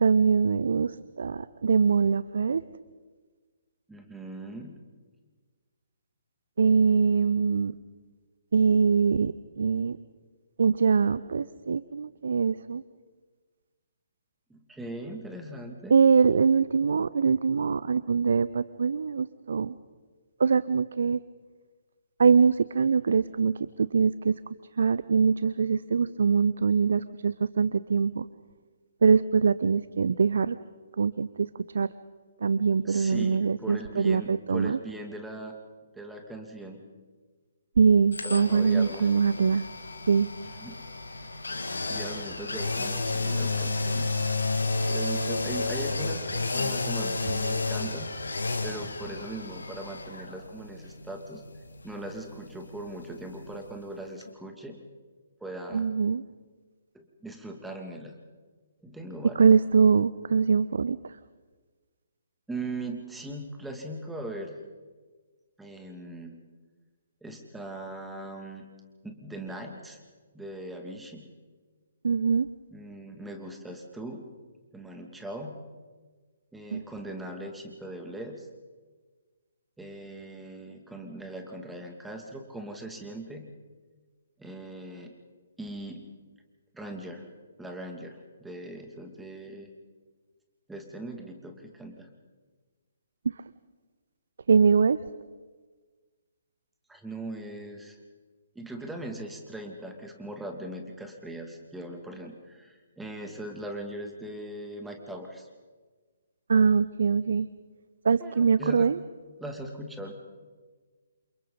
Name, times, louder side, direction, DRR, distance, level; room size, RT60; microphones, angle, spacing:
voice 1, 0.0-2.6 6.6-7.7 8.5-10.0 10.6-12.8 15.9-19.8 20.4-21.2 22.2-24.4 24.8-28.3 29.0-30.6 31.0-31.5 31.7-31.9 32.4-34.8 37.8-39.7 40.1-40.3 55.7-56.2 59.4-61.0 72.0-72.5 76.7-76.8 93.3-93.4 94.5-95.0 106.5-107.5 108.0-109.0, right 5 dB, 60° right, 17 dB, 0.6 m, -23 dB
voice 2, 3.9-4.7 14.5-16.0 32.8-35.5 35.9-36.8 38.2-39.1 40.4-40.8 41.2-41.3 41.8-44.1 44.9-48.1 48.6-51.4 51.8-54.8 55.4-55.9 56.9-58.2 58.8-59.5 62.5-64.5 65.6-66.4 67.2-68.7 69.0-70.0 70.3-71.3 72.7-74.2 74.7-75.6 76.5-78.5 79.8-83.5 84.4-85.1 85.6-86.1 86.7-87.3 87.6-89.7 90.7-92.1 96.9-98.0 98.5-105.5 108.2-108.9 109.4-110.1, right 1 dB, 5° right, 2 dB, 2.5 m, -40 dB
sound 1, 38.1-53.9 54.2-54.3, left 3 dB, 75° left, 2.3 m, -32 dB
28.5 x 28.0 x 4.1 m, 1.4 s
figure-of-eight pair, 135°, 0 cm